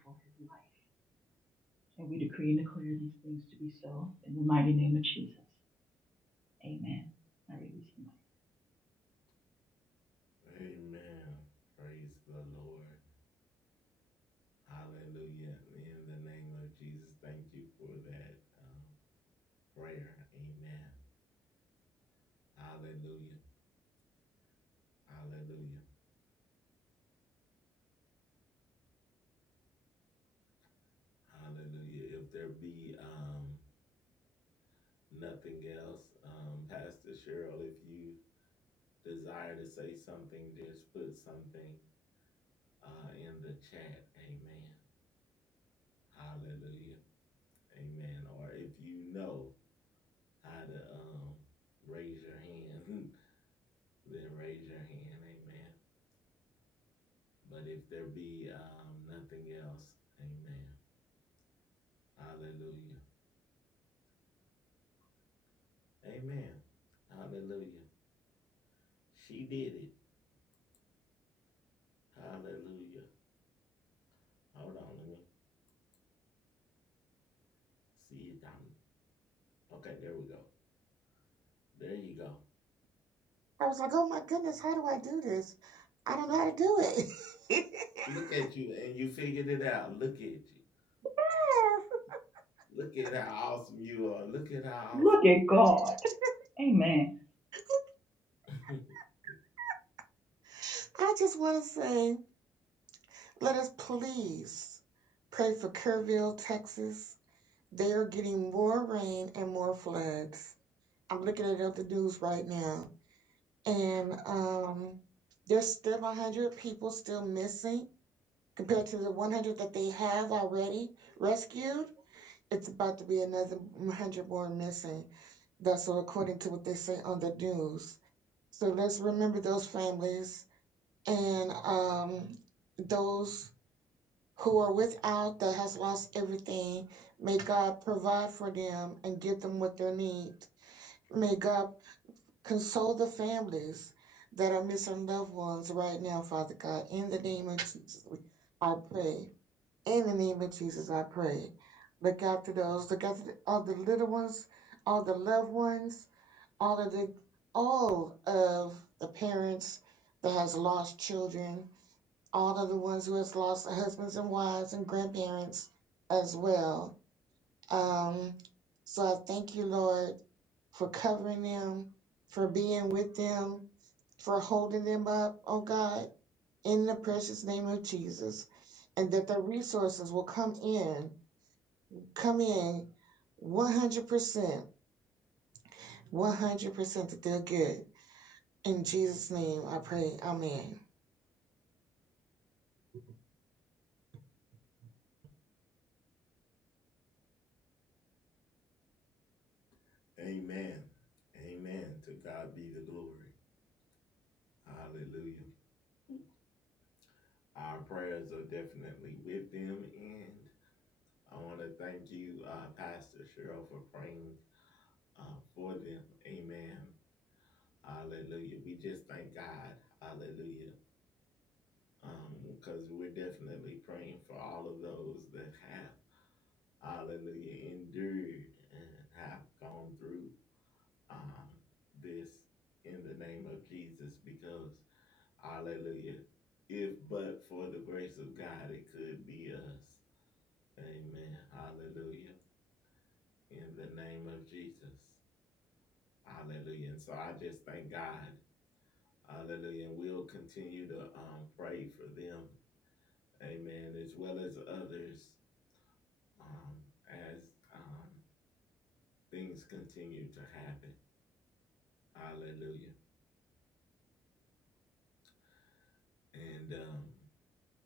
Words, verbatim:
for his life. And we decree and declare these things to be so in the mighty name of Jesus. Amen. I release the mic. Amen. Praise the Lord. Hallelujah. In the name of Jesus, thank you for that um, prayer. Amen. Hallelujah. Hallelujah. Hallelujah. If there be um, nothing else, um, Pastor Cheryl, if you desire to say something, just put something uh, in the chat. Amen. Hallelujah. Amen. Or if you know how to um, raise your hand, then raise your hand. Amen. But if there be um, nothing else, amen. Hallelujah. Amen. Hallelujah. She did it. Hallelujah. Hold on, let me see it down. Okay, there we go. There you go. I was like, oh my goodness, how do I do this? I don't know how to do it. Look at you, and you figured it out. Look at you. Look at how awesome you are. Look at how awesome. Look at God. Amen. I just want to say, let us please pray for Kerrville, Texas. They are getting more rain and more floods. I'm looking at it on the news right now. And um, there's still one hundred people still missing compared to the one hundred that they have already rescued. It's about to be another one hundred more missing. That's all according to what they say on the news. So let's remember those families and um, those who are without, that has lost everything. May God provide for them and give them what they need. May God console the families that are missing loved ones right now, Father God. In the name of Jesus, I pray. In the name of Jesus, I pray. Look after those. Look after all the little ones, all the loved ones, all of the all of the parents that has lost children, all of the ones who has lost husbands and wives and grandparents as well. Um, so I thank you, Lord, for covering them, for being with them, for holding them up, oh God, in the precious name of Jesus, and that the resources will come in, come in one hundred percent, one hundred percent that they're good. In Jesus' name I pray, amen. Amen. Amen. To God be the glory. Hallelujah. Our prayers are definitely with them, and I want to thank you, uh, Pastor Cheryl, for praying uh, for them. Amen. Hallelujah. We just thank God. Hallelujah. Um, because we're definitely praying for all of those that have, hallelujah, endured and have gone through um, this in the name of Jesus, because, hallelujah, if but for the grace of God, it could be us. Amen. Hallelujah. In the name of Jesus. Hallelujah. And so I just thank God. Hallelujah. And we'll continue to um, pray for them. Amen. As well as others um, as um, things continue to happen. Hallelujah. And um,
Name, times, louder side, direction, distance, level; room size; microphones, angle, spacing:
voice 1, 2.0-5.3 6.6-7.1 7.5-8.1 94.9-96.0 96.6-97.1, equal, 5° right, 0.8 m, -29 dB
voice 2, 10.4-11.4 11.8-13.0 14.7-18.8 19.8-20.9 22.6-23.4 25.1-25.8 31.3-33.6 35.1-38.2 39.0-41.7 42.8-44.7 46.1-47.0 47.7-49.5 50.4-51.3 51.8-53.1 54.1-55.7 57.4-59.9 60.2-60.7 62.2-63.0 66.0-66.6 67.1-67.8 69.2-69.9 72.2-73.1 74.5-75.2 78.1-78.7 79.7-80.4 81.8-82.4 88.1-90.4 92.7-95.1 98.5-98.8 200.2-200.9 201.3-203.3 204.7-205.5 206.1-206.2 207.5-210.4 211.3-214.3 215.2-216.9 217.8-220.7 222.0-225.9 226.8-230.3 231.1-231.5 231.9-232.3 232.8-234.7 235.4-236.2 236.7-239.8 240.8-242.4 243.5-244.9 246.2-248.3 249.3-252.5 253.4-255.3 256.4-256.8 257.1-258.1 259.3-260.9 262.1-262.9 266.3-267.1, left 4 dB, 90° left, 0.9 m, -46 dB
voice 3, 83.6-88.4 91.2-92.2 96.2-96.3 97.5-97.8 98.6-99.7 100.5-102.2 103.1-104.8 105.3-107.1 107.7-110.5 111.1-112.9 113.6-115.0 115.5-117.8 118.6-121.9 122.1-125.3 125.6-127.9 128.5-130.4 131.0-132.4 132.8-133.5 134.4-140.3 140.6-141.9 142.4-148.2 148.6-149.3 149.9-156.0 156.3-157.1 157.5-158.8 159.1-159.8 160.2-161.6 162.3-165.7 166.1-166.9 167.7-168.3 168.9-170.1 170.7-171.8 172.3-173.6 174.2-176.1 176.6-181.1 181.9-182.8 183.4-184.6 185.7-187.8 188.1-188.4 188.6-190.8, right 5 dB, 75° right, 0.6 m, -33 dB
4.2 x 2.4 x 3.0 m
cardioid pair, 115°, 7 cm